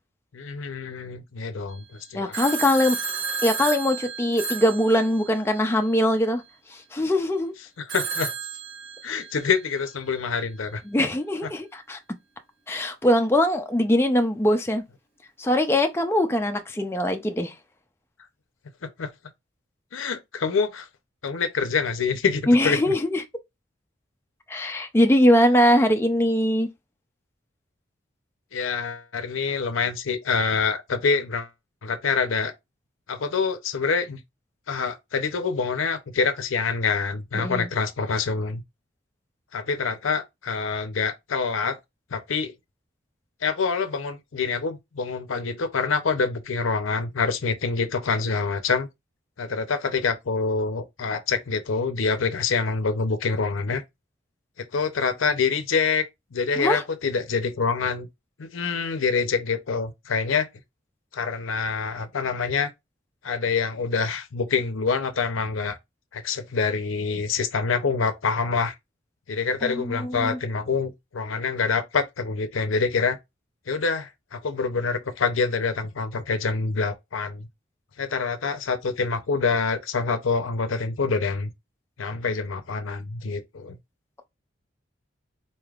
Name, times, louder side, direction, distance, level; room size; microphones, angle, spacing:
voice 1, 0.3-1.8 2.1-2.4 7.8-8.3 9.0-10.8 18.8-19.1 19.9-20.9 21.2-22.9 28.5-31.5 31.8-32.5 33.1-34.2 34.7-38.6 39.5-41.8 42.1-42.5 43.4-48.9 49.4-53.8 54.7-58.1 58.4-60.5 61.1-62.7 63.2-65.8 66.1-68.8 69.3-73.2 73.7-77.5 78.0-81.5 82.0-83.8, left 5 dB, 90° left, 0.6 m, -26 dB
voice 2, 2.1-3.0 3.4-6.4 6.7-7.5 10.9-12.0 12.7-14.8 15.4-17.5 22.5-23.2 24.5-26.7 37.3-37.7 56.6-56.8 69.6-70.4, left 1 dB, 10° left, 0.4 m, -22 dB
Telephone, 2.3-5.6 7.9-9.4, right 5 dB, 75° right, 2.7 m, -32 dB
4.3 x 3.3 x 2.4 m
head